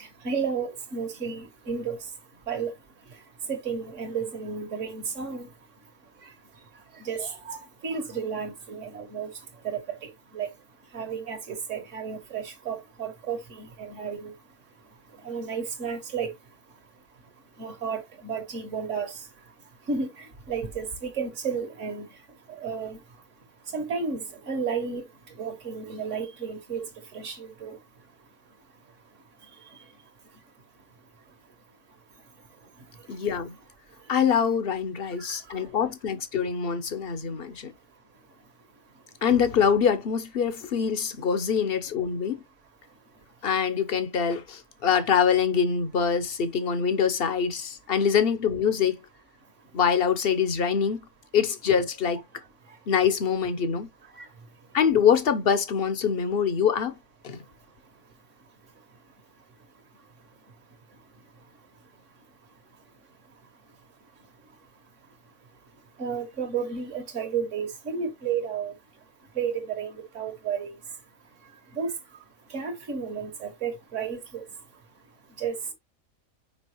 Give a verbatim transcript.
I love it's mostly indoors while sitting and listening the rain sound just feels relaxing and almost therapeutic. Like having, as you said, having a fresh cup, hot coffee and having uh, nice snacks like uh, hot bhaji bondas. Like just we can chill and uh, sometimes a light walking in a light rain feels refreshing too. Yeah, I love rain drives and hot snacks during monsoon, as you mentioned. And the cloudy atmosphere feels cozy in its own way. And you can tell uh, traveling in bus, sitting on window sides, and listening to music while outside is raining. It's just like nice moment, you know. And what's the best monsoon memory you have? Uh, probably a childhood days when we played out, played in the rain without worries. Those carefree moments are they're priceless. Just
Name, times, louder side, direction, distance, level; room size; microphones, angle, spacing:
voice 1, 0.2-2.0 2.5-2.7 3.5-5.5 7.0-7.6 7.8-9.3 9.6-9.8 10.3-10.5 10.9-14.3 15.2-16.3 17.6-19.2 19.9-20.1 20.5-22.1 22.6-23.0 23.7-25.0 25.4-26.8 27.1-27.8 54.2-54.3 66.0-68.7 69.4-70.7 71.8-71.9 72.5-74.4 75.4-75.6, right 6 dB, 60° right, 1.9 m, -32 dB
voice 2, 33.1-33.6 34.1-37.7 39.2-42.4 43.4-49.0 49.7-51.0 51.3-52.2 52.9-53.9 54.7-56.9 57.2-57.4, left 7 dB, 45° left, 1.1 m, -24 dB
6.2 x 5.2 x 3.1 m
omnidirectional pair, 1.5 m